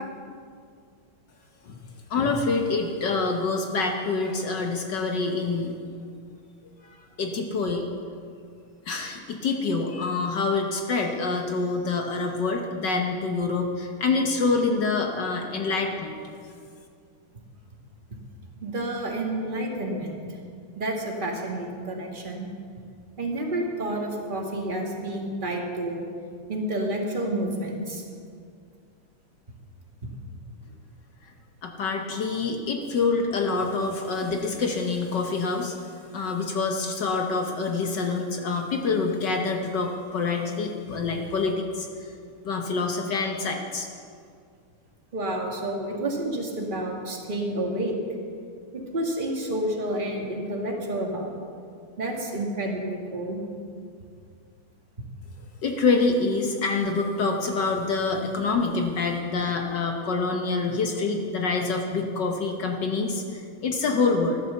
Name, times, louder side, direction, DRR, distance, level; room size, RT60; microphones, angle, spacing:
voice 1, 2.1-5.7 7.2-7.9 8.9-16.2 31.6-35.8 36.1-41.9 42.4-43.9 55.6-64.4, left 4 dB, 60° left, 3 dB, 1.5 m, -26 dB
voice 2, 18.6-20.4 20.8-22.5 23.2-26.1 26.5-28.0 30.0-30.1 45.1-48.0 48.7-51.4 52.0-53.4, right 1 dB, 25° right, -1 dB, 1.9 m, -29 dB
14.0 x 9.8 x 6.9 m, 2.2 s
omnidirectional pair, 2.4 m